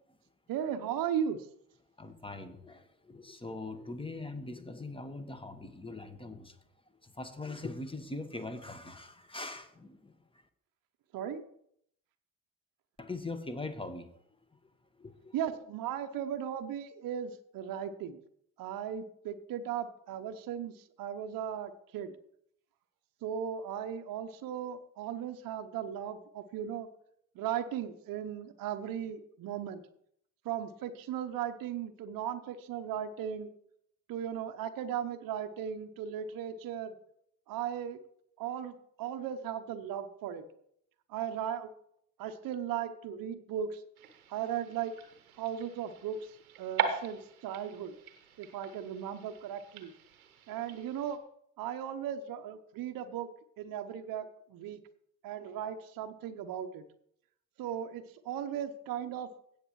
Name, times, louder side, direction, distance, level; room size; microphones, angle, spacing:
voice 1, 0.5-1.5 11.1-11.4 15.3-18.2 18.6-22.1 23.2-26.9 27.3-29.8 30.4-33.5 34.1-36.9 37.5-38.0 38.4-40.5 41.1-41.7 42.2-43.8 44.3-44.9 45.4-47.9 48.4-49.9 50.5-51.2 51.6-53.3 53.6-54.8 55.2-56.8 57.6-59.3, right 9 dB, 55° right, 0.8 m, -37 dB
voice 2, 2.0-6.6 7.0-10.1 13.0-14.1 15.0-15.3, left 2 dB, 10° left, 1.3 m, -41 dB
sound 1, 44.0-51.2, right 7 dB, 90° right, 1.0 m, -40 dB
16.5 x 6.7 x 3.1 m
figure-of-eight pair, 45°, 42 cm